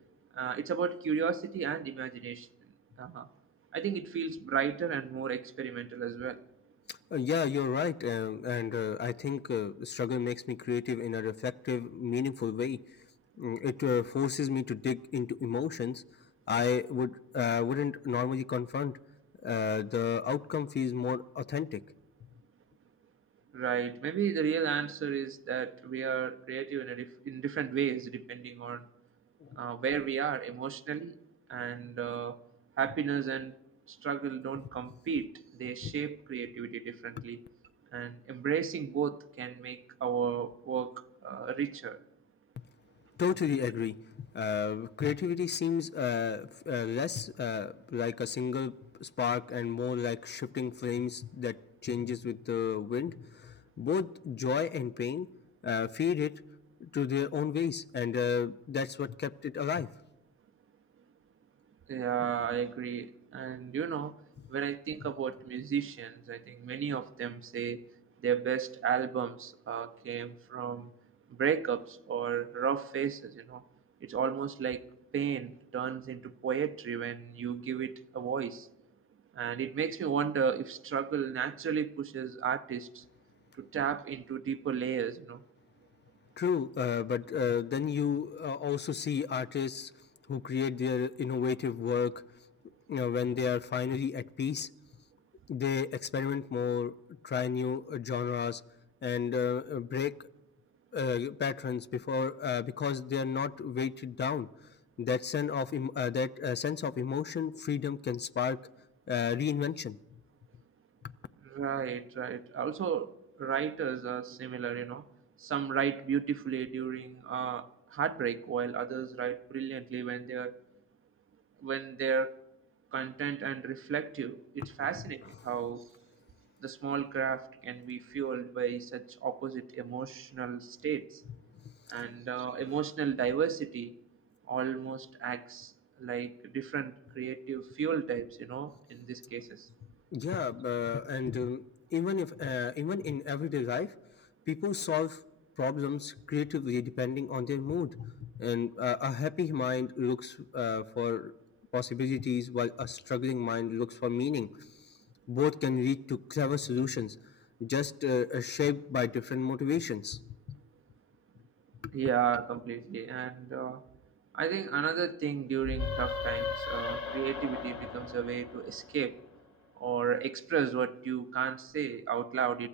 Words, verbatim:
Uh, it's about curiosity and imagination. Uh-huh. I think it feels brighter and more experimental as well. Uh, yeah, you're right. Um, and uh, I think uh, struggle makes me creative in a reflective, meaningful way. Mm, It uh, forces me to dig into emotions I would uh, wouldn't normally confront. Uh, the outcome feels more authentic. Right. Maybe the real answer is that we are creative in, a dif- in different ways depending on uh, where we are emotionally, and uh, happiness and struggle don't compete, they shape creativity differently. And embracing both can make our work uh, richer. Totally agree. Uh, creativity seems uh, f- uh, less uh, like a single spark and more like shifting flames that changes with the wind. Both joy and pain uh, feed it to their own ways, and uh, that's what kept it alive. Yeah, I agree. And you know, when I think about musicians, I think many of them say their best albums uh, came from breakups or rough phases. You know, it's almost like pain turns into poetry when you give it a voice. And it makes me wonder if struggle naturally pushes artists to tap into deeper layers, you know. True, uh, but uh, then you uh, also see artists who create their innovative work, you know, when they are finally at peace. They experiment more, try new uh, genres, and uh, break uh, patterns before uh, because they are not weighted down. That sense of em- uh, that uh, sense of emotion, freedom can spark uh, reinvention. Right, right. Also, writers are similar, you know. Some write beautifully during uh, heartbreak, while others write brilliantly when they're when they're content and reflective. It's fascinating how the small craft can be fueled by such opposite emotional states, and uh, emotional diversity almost acts like different creative fuel types, you know, in these cases. Yeah, uh, and um, even if uh, even in everyday life, people solve problems creatively depending on their mood. And uh, a happy mind looks uh, for possibilities, while a struggling mind looks for meaning. Both can lead to clever solutions, just uh, uh, shaped by different motivations. Yeah, completely. And uh, I think another thing during tough times, uh, creativity becomes a way to escape or express what you can't say out loud.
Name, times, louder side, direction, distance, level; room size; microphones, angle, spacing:
voice 1, 0.3-2.5 3.0-3.3 3.7-6.4 23.5-28.9 29.6-31.1 31.5-32.4 32.8-33.5 33.9-37.4 37.9-40.9 41.2-42.0 61.9-64.1 64.5-67.8 68.2-70.9 71.3-73.6 74.0-74.8 75.1-78.7 79.3-83.0 83.6-85.4 111.4-113.1 113.4-115.0 115.4-120.5 121.6-122.3 122.9-125.9 126.6-131.2 131.9-133.9 134.5-135.7 136.0-139.7 161.9-163.8 164.3-169.1 169.8-172.7, right 7 dB, 45° right, 0.7 m, -33 dB
voice 2, 6.9-12.8 13.4-16.0 16.5-18.9 19.4-21.8 29.4-29.6 35.8-35.9 43.2-44.0 44.3-48.7 49.0-51.6 51.8-55.3 55.6-56.3 56.8-59.9 86.4-89.9 90.3-92.1 92.9-94.7 95.5-96.9 97.2-98.6 99.0-100.1 100.9-104.5 105.0-108.6 109.1-110.0 140.1-141.6 141.9-143.9 144.5-145.2 145.6-151.3 151.7-154.5 155.3-157.2 157.6-160.2 160.5-160.6, left 7 dB, 35° left, 0.5 m, -32 dB
sound 1, 165.6-169.2, left 5 dB, 70° left, 1.5 m, -36 dB
29.0 x 14.5 x 2.6 m
cardioid pair, 90°, 30 cm